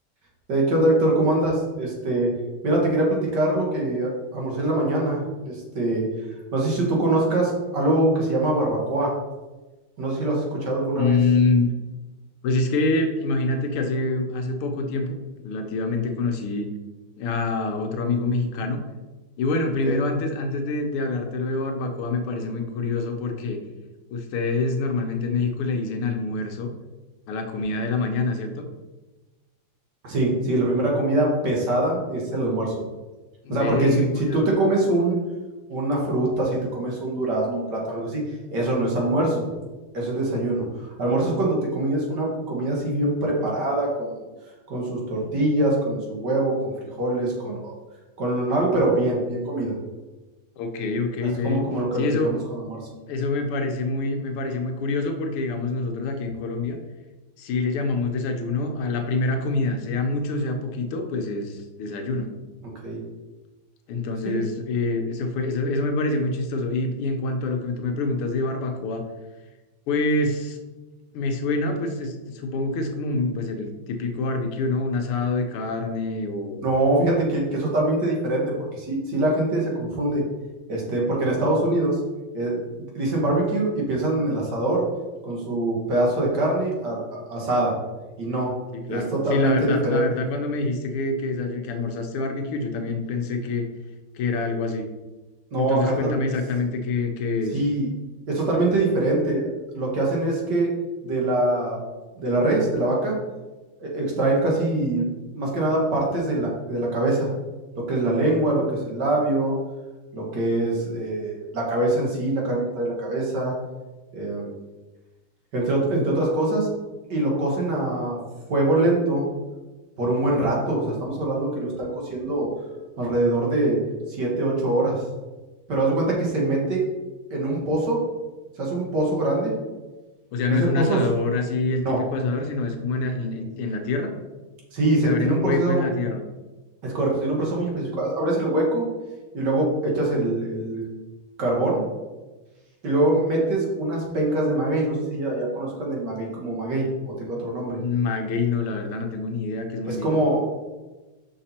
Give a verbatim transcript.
Eh, ¿qué onda, Héctor? ¿Cómo andas? Este, mira, te quería platicar lo que almorcé en la mañana. Este, no sé si tú conozcas algo que se llama barbacoa. No sé si lo has escuchado alguna vez. Mm, pues es que imagínate que hace, hace poco tiempo, relativamente, conocí a otro amigo mexicano. Y bueno, Ok. primero antes, antes de, de hablártelo de barbacoa, me parece muy curioso porque ustedes normalmente en México le dicen almuerzo a la comida de la mañana, ¿cierto? Sí, sí, la primera comida pesada es el almuerzo. O sea, porque Ve, qué si, si tú te curioso. comes un, una fruta, si te comes un durazno, un plátano, algo así, eso no es almuerzo, eso es desayuno. Almuerzo es cuando te comes una comida así bien preparada, con, con sus tortillas, con su huevo, con frijoles, con, con algo, pero bien, bien comido. Ok, ok, Es como, ve. como lo Sí, eso, calificamos con almuerzo. eso me parece muy, me parece muy curioso porque, digamos, nosotros aquí en Colombia sí le llamamos desayuno a la primera comida, sea mucho, sea poquito, pues es desayuno. Ok. Sí. Entonces, eh, eso fue, eso, eso me parece muy chistoso. Y, y en cuanto a lo que tú me preguntas de barbacoa, pues me suena, pues es- supongo que es como un, pues, el típico barbecue, ¿no? Un asado de carne o... No, fíjate que, que es totalmente diferente, porque sí, sí la gente se confunde, este, porque en Estados Unidos eh, dicen barbecue y piensan en el asador con su pedazo de carne a- a- asada, y no, Sí, es claro. Sí, la totalmente verdad, la diferente. verdad, cuando me dijiste que, que, desay- que almorzaste barbecue, yo también pensé que, que era algo así. No, Entonces, acá ta- cuéntame exactamente qué, qué es. sí, es totalmente diferente. Lo que hacen es que de la, de la res, de la vaca, eh, extraen casi, más que nada, partes de la, de la cabeza, lo que es la lengua, lo que es el labio, lo que es eh, la cabeza en sí, la carne que trae la cabeza, eh, entre, ot- entre otras cosas, y lo cocen a fuego lento por un buen rato. O sea, estamos hablando que lo están cociendo alrededor de siete ocho horas. Pero haz de cuenta que se mete en un pozo, se hace un pozo grande, O sea, en no es ese un pozo, s- asador así, el no, típico asador, sino es como en, en, en- en la tierra. sí, Se se abre tiene un un hueco en proceso. la tierra. Es correcto, tiene un proceso muy específico. Abres el hueco y luego echas el, el carbón y luego metes unas pencas de maguey. No sé si ya, ya conozcan el maguey como maguey o tenga otro nombre. Maguey, no, la verdad, no tengo ni idea qué es Es maguey. como,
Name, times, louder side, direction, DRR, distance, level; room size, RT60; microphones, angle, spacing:
voice 1, 0.5-2.3 2.6-6.1 6.5-9.1 10.0-11.2 19.8-20.0 30.0-32.8 33.5-35.2 35.7-38.2 38.5-39.4 39.9-44.1 44.7-46.7 47.0-47.7 48.2-49.7 51.4-52.8 62.8-63.0 64.2-64.4 76.6-78.5 78.7-80.2 80.7-82.0 82.3-82.6 82.9-84.8 85.2-87.8 88.2-88.5 88.9-90.1 95.5-96.3 97.5-97.9 98.3-99.5 99.7-100.7 101.0-101.8 102.2-103.1 103.8-105.1 105.3-107.3 107.9-109.6 110.1-113.5 114.1-114.5 115.5-116.7 117.1-118.2 118.5-119.3 120.0-122.5 123.0-123.8 124.1-125.0 125.7-126.8 127.3-128.0 128.6-129.5 130.5-131.0 131.9-132.0 134.7-135.8 136.8-138.9 139.3-140.8 141.4-141.8 142.8-147.8 149.8-150.5, right 2 dB, 50° right, -2 dB, 2.2 m, -23 dB
voice 2, 11.0-11.7 12.4-15.1 15.4-16.7 17.2-18.8 19.4-23.6 24.1-26.7 27.3-28.6 33.4-34.5 50.6-51.6 52.0-52.3 53.1-56.8 57.4-62.3 63.9-69.0 69.9-70.6 71.1-76.6 88.9-93.7 94.1-94.9 95.6-97.6 130.3-134.1 135.0-136.2 147.8-150.1, left 3 dB, 80° left, 4 dB, 1.8 m, -26 dB
6.4 x 5.7 x 4.3 m, 1.2 s
omnidirectional pair, 2.4 m